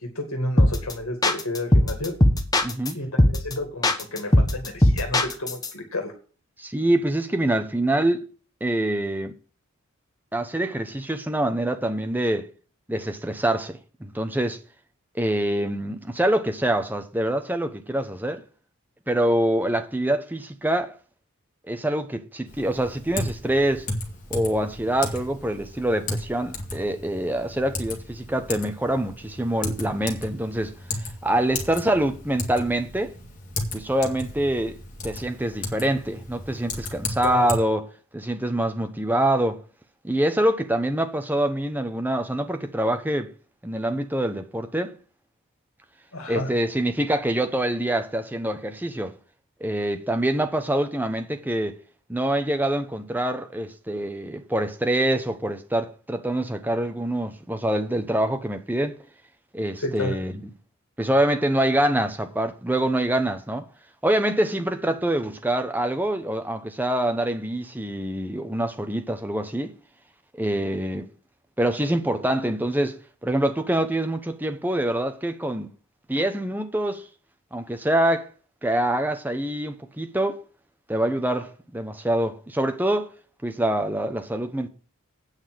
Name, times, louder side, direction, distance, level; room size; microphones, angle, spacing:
voice 1, 0.0-2.1 2.9-6.1 37.2-37.5 46.1-46.5 59.8-60.2, left 1 dB, 70° left, 2.3 m, -31 dB
sound 1, 0.6-0.9 1.2-2.9 3.2-3.5 3.8-5.7, left 1 dB, 15° left, 1.1 m, -19 dB
voice 2, 2.6-3.0 6.6-8.3 8.6-9.4 10.3-12.5 12.9-14.6 15.1-18.4 19.1-21.0 21.7-23.9 24.3-33.1 33.7-34.8 35.0-37.9 38.1-39.6 40.0-43.3 43.6-44.9 46.3-49.2 49.6-51.8 52.1-59.0 59.5-60.3 61.0-63.7 64.0-69.7 70.3-71.1 71.6-75.7 76.1-77.0 77.5-78.3 78.6-80.4 80.9-83.1 83.4-84.7, right 1 dB, 10° right, 0.9 m, -25 dB
Typing, 22.5-37.6, left 2 dB, 35° left, 2.7 m, -35 dB
9.0 x 5.6 x 7.7 m
head